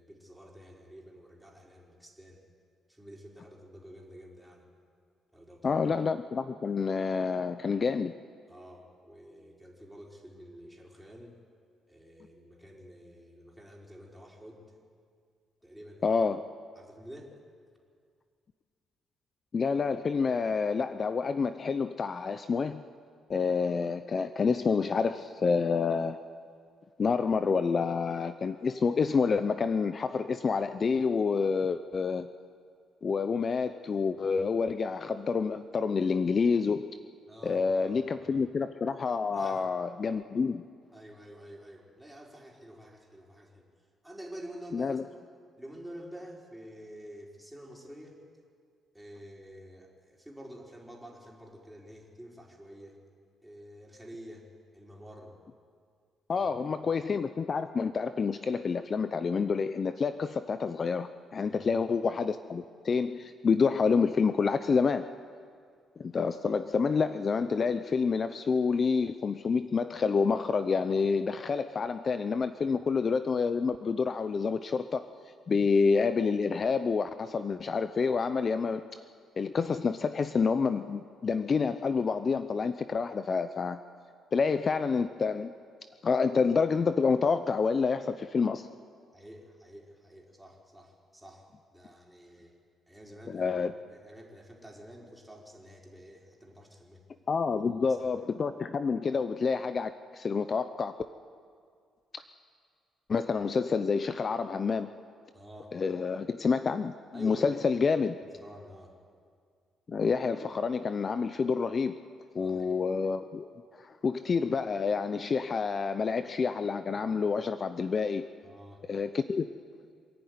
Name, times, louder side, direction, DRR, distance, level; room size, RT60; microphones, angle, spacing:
voice 1, 0.0-2.4 2.9-4.6 5.3-5.8 8.5-11.4 11.9-14.6 15.6-16.2 16.7-17.3 37.3-37.9 38.2-38.4 39.3-39.7 40.9-43.7 44.0-45.2 45.6-48.2 48.9-53.0 53.4-54.5 54.7-55.4 56.3-56.5 61.4-61.7 72.7-72.8 89.1-91.4 91.7-92.5 92.9-97.0 97.5-98.0 105.3-105.7 107.1-107.6 108.4-108.9 112.3-112.8 118.4-118.8, equal, 5° right, -2 dB, 4.4 m, -49 dB
voice 2, 5.6-8.2 16.0-16.4 19.5-22.8 23.3-26.2 27.0-32.3 33.0-36.9 37.4-40.6 44.7-45.0 56.3-65.1 66.0-75.1 75.5-78.8 79.4-83.8 84.3-85.5 86.0-88.7 93.3-93.7 97.3-101.0 102.1-102.2 103.1-104.9 105.7-108.2 109.9-112.0 112.3-113.5 113.8-118.3 118.9-119.5, left 5 dB, 40° left, 11 dB, 0.6 m, -28 dB
25.5 x 10.5 x 9.4 m, 2.1 s
cardioid pair, 90°, 0 cm